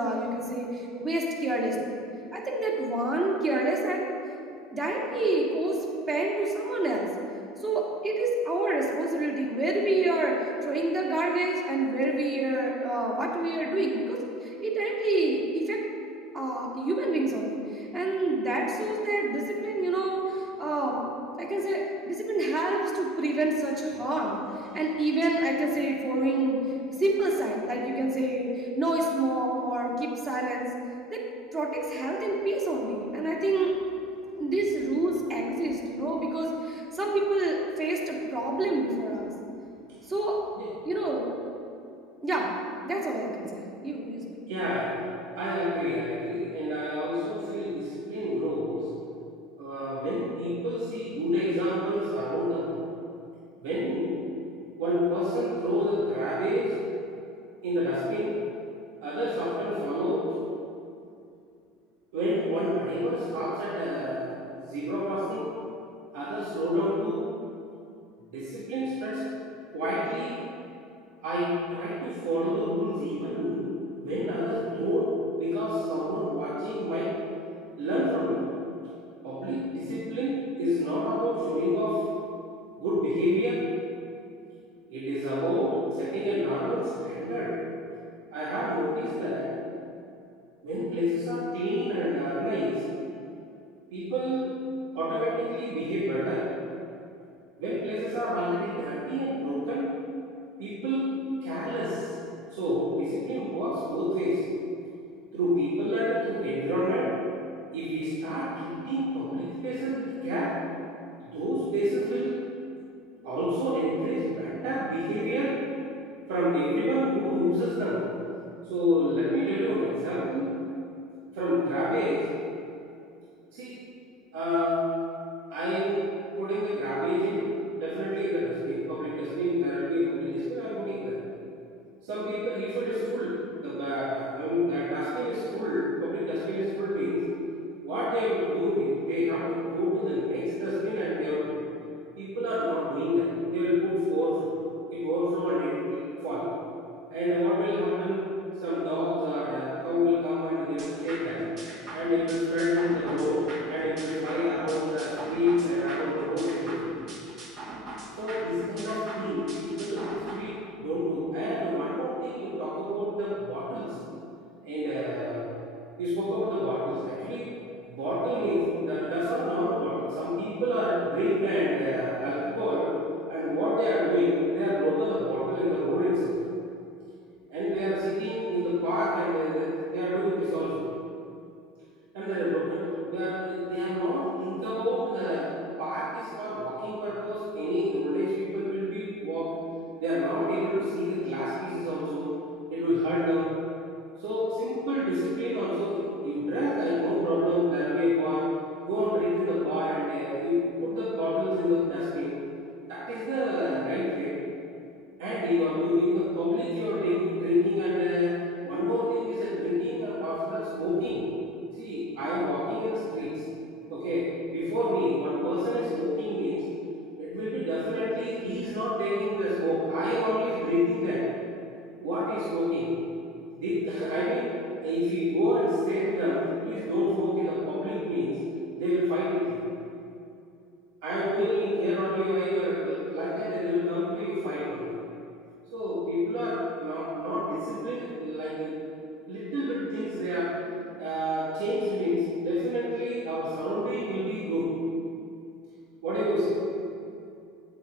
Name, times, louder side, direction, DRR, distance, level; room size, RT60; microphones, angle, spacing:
voice 1, 0.0-2.0 2.3-4.0 4.7-5.8 6.1-7.1 7.6-15.8 16.3-21.0 21.4-26.6 27.0-30.7 31.1-31.2 31.5-33.7 34.3-39.3 40.0-40.4 40.8-41.2 42.2-42.5 42.8-44.2, right 2 dB, 25° right, -3 dB, 1.9 m, -28 dB
voice 2, 44.5-45.0 45.3-48.9 49.6-52.7 53.6-54.2 54.8-56.7 57.6-58.3 59.0-60.2 62.1-65.5 66.1-67.3 68.3-69.2 69.7-70.4 71.2-73.7 74.0-75.1 75.4-77.1 77.8-78.4 79.2-82.0 82.8-83.6 84.8-87.5 88.3-89.5 90.6-92.8 93.9-94.4 94.9-96.4 97.6-99.9 100.6-101.1 101.4-102.1 102.5-104.4 105.3-107.1 107.7-110.5 111.2-112.4 113.2-115.5 116.3-118.0 118.7-120.5 121.3-122.3 123.5-123.8 124.3-124.8 125.5-126.0 126.4-127.4 127.8-131.2 132.0-137.2 137.8-141.6 142.2-144.5 144.9-146.5 147.1-148.2 148.6-151.4 151.9-153.4 153.7-157.0 158.2-164.0 164.6-165.5 166.0-167.5 167.9-172.9 173.3-176.3 177.5-180.9 182.1-189.5 190.0-192.3 192.7-193.5 194.2-198.5 198.9-202.3 202.9-204.3 205.2-208.4 208.6-211.2 211.8-213.4 213.9-216.6 217.2-221.3 222.0-222.9 223.6-224.5 224.8-228.4 228.8-229.6 231.0-234.9 235.7-238.8 239.3-240.5 241.0-244.7 246.0-246.6, equal, 85° right, -7 dB, 1.7 m, -28 dB
sound 1, 150.8-160.4, right 2 dB, 45° right, 1.8 m, -41 dB
8.2 x 7.7 x 3.6 m, 2.5 s
supercardioid pair, 105°, 0 cm